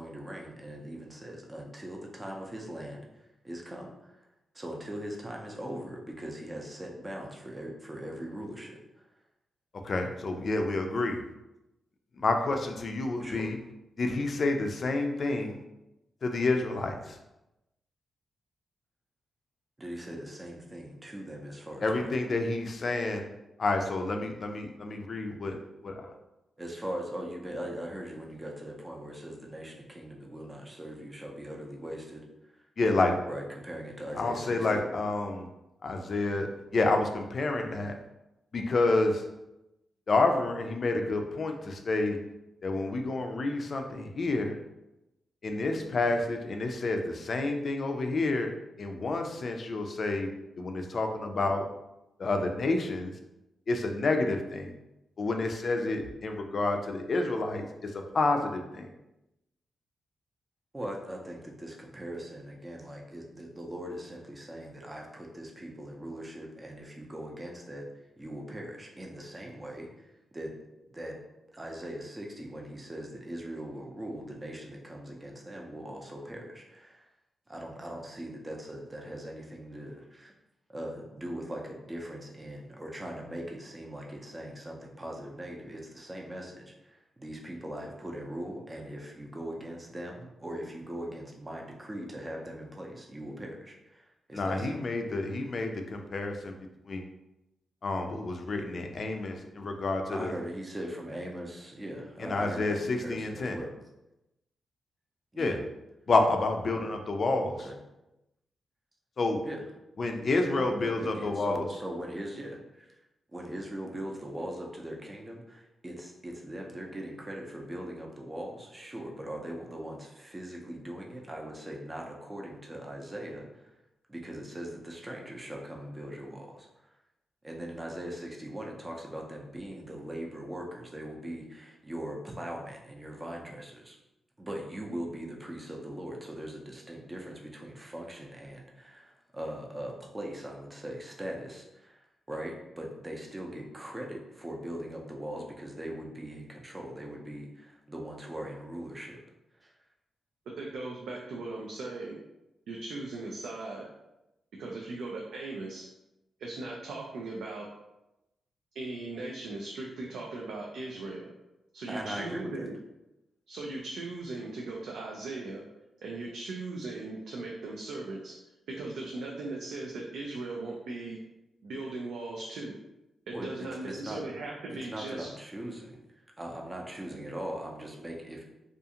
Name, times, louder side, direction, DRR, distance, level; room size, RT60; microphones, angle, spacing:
voice 1, 0.0-4.2 4.5-8.8 13.2-13.5 19.8-22.1 26.6-32.3 32.5-32.6 33.3-34.8 60.7-67.9 68.2-70.6 70.9-71.2 71.5-77.1 77.5-80.3 80.7-94.8 100.1-103.8 105.3-105.6 107.6-107.8 109.4-109.6 110.5-113.0 113.3-123.7 124.1-126.7 127.4-134.0 134.4-149.2 149.6-149.7 161.9-162.7 173.3-174.2 174.9-178.4, right 1 dB, 20° right, 0 dB, 0.5 m, -40 dB
voice 2, 9.7-11.2 12.1-13.6 14.0-15.6 16.2-17.2 21.8-23.3 23.6-26.1 32.8-33.2 34.2-35.5 35.8-37.9 38.5-39.2 40.1-42.2 42.6-44.6 45.4-48.5 48.8-50.3 50.6-51.7 52.2-53.1 53.7-54.7 55.2-58.9 94.3-96.5 96.9-97.0 97.8-100.3 102.2-103.6 105.4-105.5 106.1-107.7 109.2-109.4 110.0-111.7, left 2 dB, 50° left, 4 dB, 0.3 m, -29 dB
voice 3, 150.6-152.2 152.7-153.9 154.5-155.8 156.4-157.7 158.7-161.3 161.7-162.7 163.5-165.6 166.0-168.3 168.7-171.2 171.6-172.7 173.3-175.3, right 2 dB, 90° right, -2 dB, 0.4 m, -38 dB
2.4 x 2.4 x 2.7 m, 0.93 s
cardioid pair, 95°, 0 cm